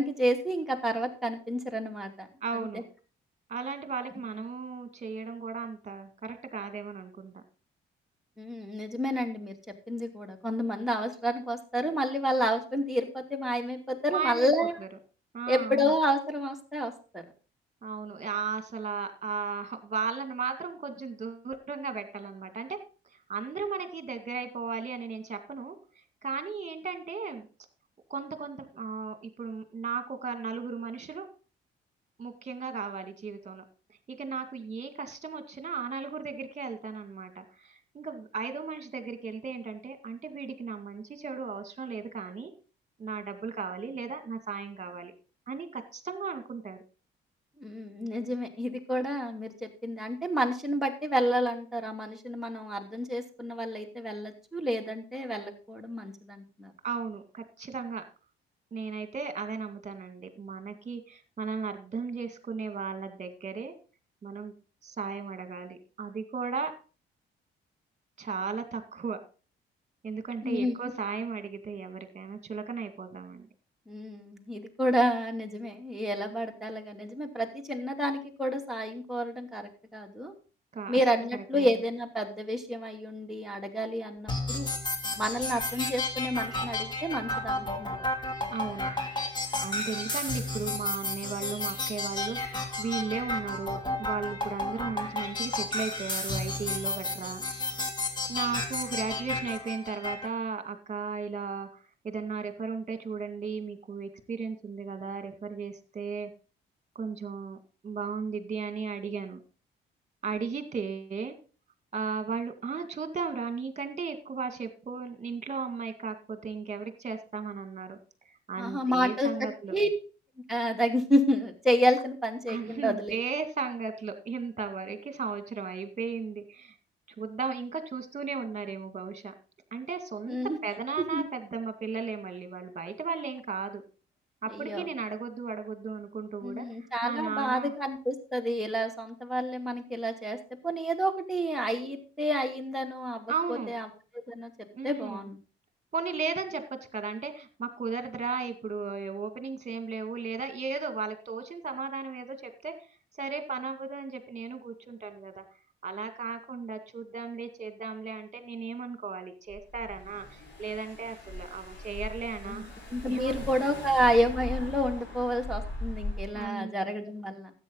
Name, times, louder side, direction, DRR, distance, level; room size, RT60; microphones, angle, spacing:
voice 1, 0.0-2.3 2.5-2.7 8.4-9.5 9.9-14.8 15.5-17.2 47.6-56.7 70.4-70.7 73.9-80.3 80.9-84.7 85.2-88.0 118.6-119.9 120.5-123.1 130.3-130.6 131.1-131.2 134.5-134.9 136.4-140.4 140.6-143.9 144.3-144.5 144.8-145.4 162.4-167.5, equal, ahead, 1 dB, 2.7 m, -30 dB
voice 2, 2.4-2.8 3.5-7.4 14.1-14.5 15.3-15.9 17.8-22.8 23.3-25.8 26.2-27.5 28.1-31.3 32.2-33.6 34.1-42.5 43.0-45.1 45.5-46.8 56.8-58.0 58.7-63.7 64.2-64.5 64.8-66.7 68.2-69.2 70.0-73.5 80.7-81.0 81.5-81.7 88.5-88.9 89.6-92.4 92.8-97.4 98.3-106.3 107.0-107.6 107.8-109.4 110.2-111.4 111.9-118.0 118.5-119.7 122.5-126.7 127.2-129.3 129.7-133.8 134.4-137.7 143.3-143.8 144.7-145.2 145.9-152.7 153.2-155.4 155.8-162.7 163.1-163.7 166.3-166.7, right 5 dB, 35° right, 8 dB, 2.2 m, -35 dB
sound 1, 84.3-100.3, left 2 dB, 20° left, 2.8 m, -33 dB
Car / Engine, 159.5-166.4, left 2 dB, 65° left, 6.7 m, -39 dB
13.0 x 8.8 x 4.0 m, 0.36 s
cardioid pair, 90°, 20 cm